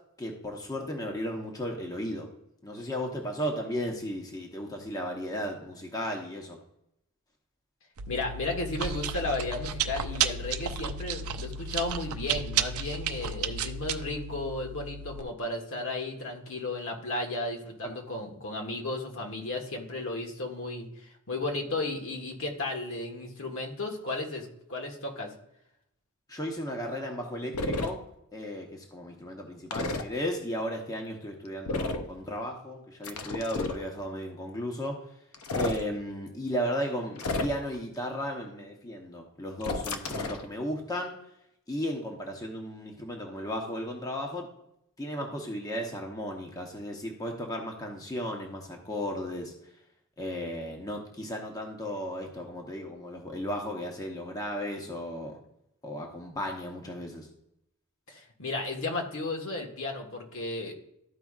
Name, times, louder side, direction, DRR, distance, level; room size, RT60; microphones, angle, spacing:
voice 1, 0.2-2.3 2.6-6.6 17.8-17.9 26.3-28.0 28.3-35.0 35.5-41.2 41.7-44.5 45.0-49.5 50.2-55.3 55.8-57.3, equal, 15° left, 1 dB, 0.9 m, -35 dB
Chewing mastication, 8.0-15.2, right 6 dB, 75° right, 0.5 m, -33 dB
voice 2, 8.1-25.3 58.1-60.7, left 2 dB, 65° left, 1 dB, 1.3 m, -34 dB
sound 1, 27.5-27.9 29.7-30.0 31.7-32.1 33.0-33.8 35.3-35.8 37.2-37.8 39.6-40.4, left 2 dB, 85° left, 0.7 m, -31 dB
13.0 x 4.9 x 2.4 m, 0.78 s
head